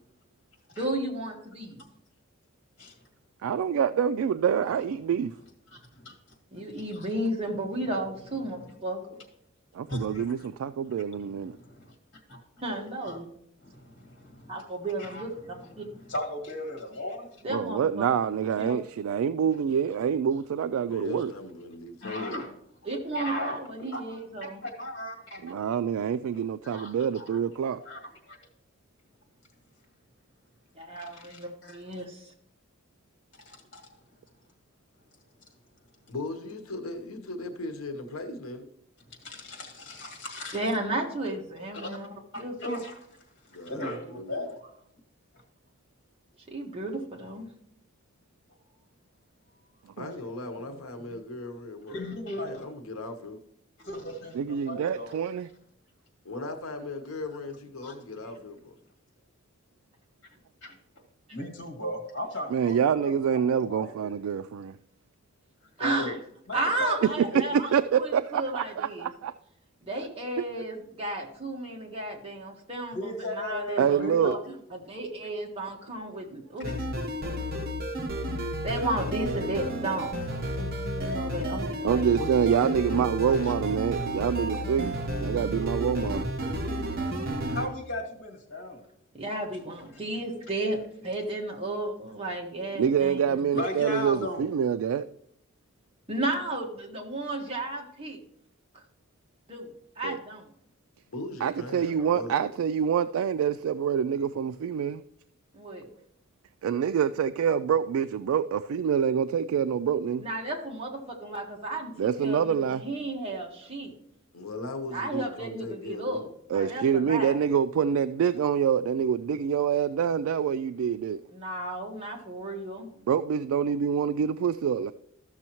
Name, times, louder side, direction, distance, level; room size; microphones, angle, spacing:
voice 1, 0.8-1.8 6.5-9.2 12.6-13.3 14.5-15.9 17.4-18.0 18.6-18.8 22.8-24.6 30.7-32.3 40.5-42.1 42.4-42.5 46.5-47.5 65.8-66.2 66.5-67.7 68.0-69.1 69.8-74.4 74.9-76.7 78.4-80.1 80.6-82.1 89.1-93.4 96.1-98.2 99.5-99.7 99.9-100.5 105.5-105.9 110.2-113.9 114.9-116.2 116.5-117.4 121.3-122.9, right 2 dB, 30° right, 1.4 m, -33 dB
voice 2, 3.4-5.3 9.7-11.6 17.5-21.3 25.4-27.8 49.9-50.1 54.3-55.5 62.5-64.8 67.0-69.3 70.4-70.5 73.8-74.4 81.8-86.3 92.7-95.1 100.0-100.2 101.4-105.0 106.6-110.2 112.0-112.8 116.5-121.2 123.1-124.9, right 8 dB, 85° right, 0.3 m, -26 dB
voice 3, 5.7-6.2 6.7-7.1 9.9-10.5 11.1-12.4 13.0-13.2 13.6-14.6 15.0-15.2 15.8-17.4 22.0-22.5 23.1-25.6 26.6-27.4 27.8-28.4 31.0-31.8 33.5-34.0 39.1-40.7 41.7-42.0 42.3-44.8 50.2-50.3 50.7-51.2 51.9-52.7 53.8-55.2 57.8-57.9 60.6-60.8 61.3-64.2 66.5-67.4 72.9-74.4 76.8-76.9 83.4-83.5 87.5-88.9 89.2-89.6 89.9-90.0 93.5-94.5, left 1 dB, 60° left, 2.0 m, -37 dB
voice 4, 20.8-22.5 36.1-38.7 43.5-44.5 50.0-52.0 52.4-53.4 56.2-58.7 65.8-66.2 82.2-83.6 101.1-102.5 114.3-116.3, left 2 dB, 90° left, 0.9 m, -38 dB
sound 1, 76.6-87.7, equal, 45° right, 1.0 m, -32 dB
13.5 x 6.3 x 3.0 m
head